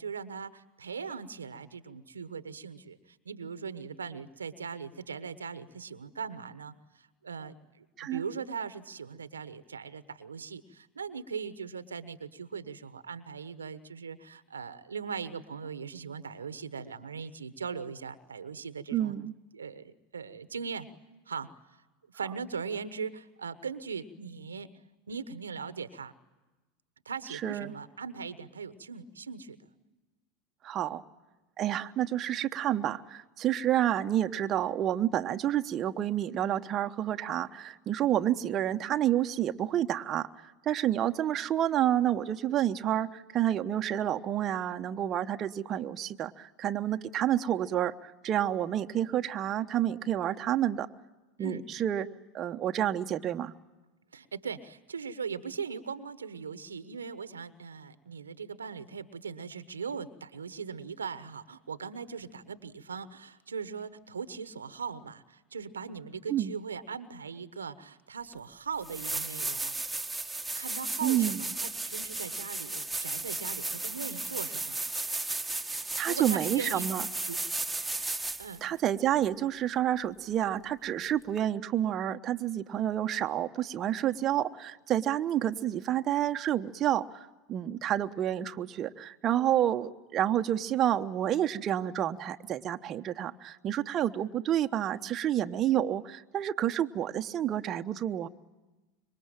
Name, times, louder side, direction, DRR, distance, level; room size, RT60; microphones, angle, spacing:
voice 1, 0.0-7.8 8.1-19.2 19.5-20.9 21.3-21.5 22.1-24.7 25.1-26.1 27.0-29.6 51.4-51.8 54.1-69.7 70.5-74.8 75.8-76.9 77.3-77.4 78.4-78.6, right 6 dB, 90° right, 13 dB, 1.1 m, -40 dB
voice 2, 18.9-19.3 27.3-27.7 30.6-31.0 31.6-50.9 51.4-52.1 52.3-53.5 66.3-66.5 71.0-71.4 75.9-77.1 78.6-98.3, right 11 dB, 40° right, 6 dB, 1.0 m, -29 dB
sound 1, 68.3-68.4 68.8-78.6 81.4-81.5, right 2 dB, 5° right, 1.7 m, -34 dB
26.5 x 23.5 x 8.9 m, 1.1 s
hypercardioid pair, 85°, 0 cm